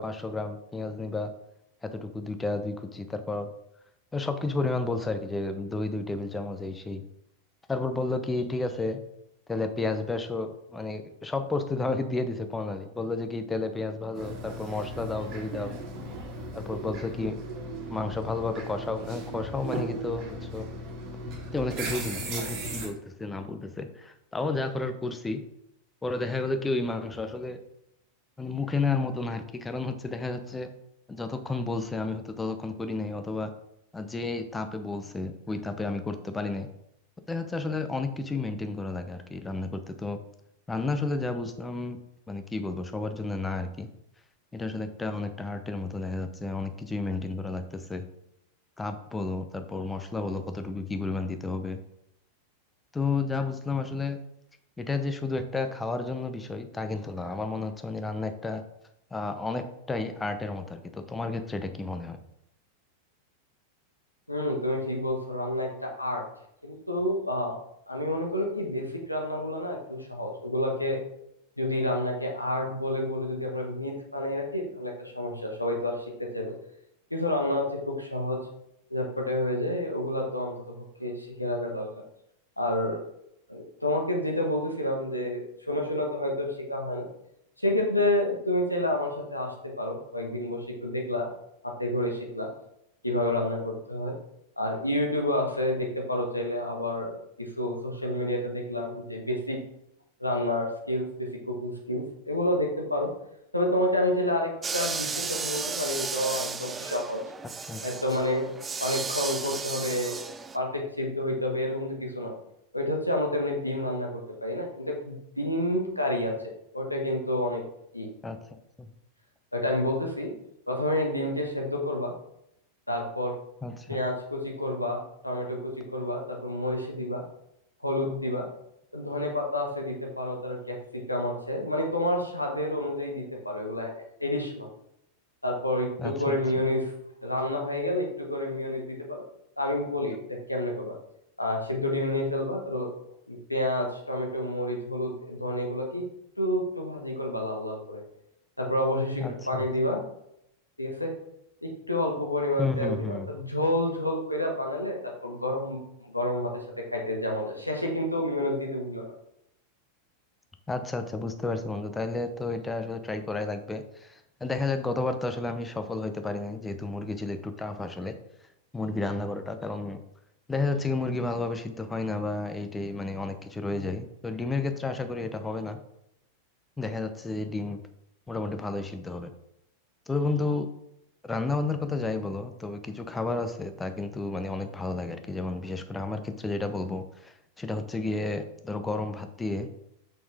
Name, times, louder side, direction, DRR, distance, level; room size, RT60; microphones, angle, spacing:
voice 1, 0.0-1.3 1.8-3.5 4.1-7.1 7.7-9.0 9.5-15.7 16.5-17.4 17.9-20.7 21.5-25.4 26.0-27.6 28.4-30.7 31.1-33.5 33.9-36.7 37.3-40.2 40.7-42.0 42.3-43.9 44.5-48.1 48.8-51.8 52.9-54.2 54.8-58.6 59.1-62.2 107.7-107.8 118.2-118.9 123.6-124.0 136.0-136.4 149.2-149.6 152.6-153.3 160.7-168.2 168.7-170.0 170.5-175.8 176.8-177.8 178.3-179.3 180.1-180.7 181.2-189.7, left 3 dB, 10° left, 8 dB, 0.7 m, -32 dB
sound 1, 14.1-22.9, right 2 dB, 40° right, 1.7 m, -37 dB
voice 2, 64.3-66.2 66.6-67.6 67.9-71.0 71.6-76.5 77.1-78.4 78.9-81.9 82.6-83.0 83.5-87.1 87.6-91.3 91.6-92.5 93.0-94.1 94.6-99.6 100.2-103.1 103.5-107.2 107.8-108.4 108.8-110.2 110.5-112.3 112.7-117.6 117.9-118.1 119.5-120.3 120.7-122.1 122.9-123.3 123.9-127.2 127.8-128.5 128.9-134.7 135.4-136.9 137.2-139.2 139.6-140.9 141.4-142.9 143.3-146.0 146.4-148.0 148.6-150.0 150.8-151.1 151.6-155.0 155.2-159.1, left 1 dB, 85° left, 1 dB, 1.3 m, -29 dB
sound 2, 104.6-110.6, right 5 dB, 15° right, 0.4 m, -34 dB
6.2 x 6.0 x 3.6 m, 0.79 s
figure-of-eight pair, 90°, 0 cm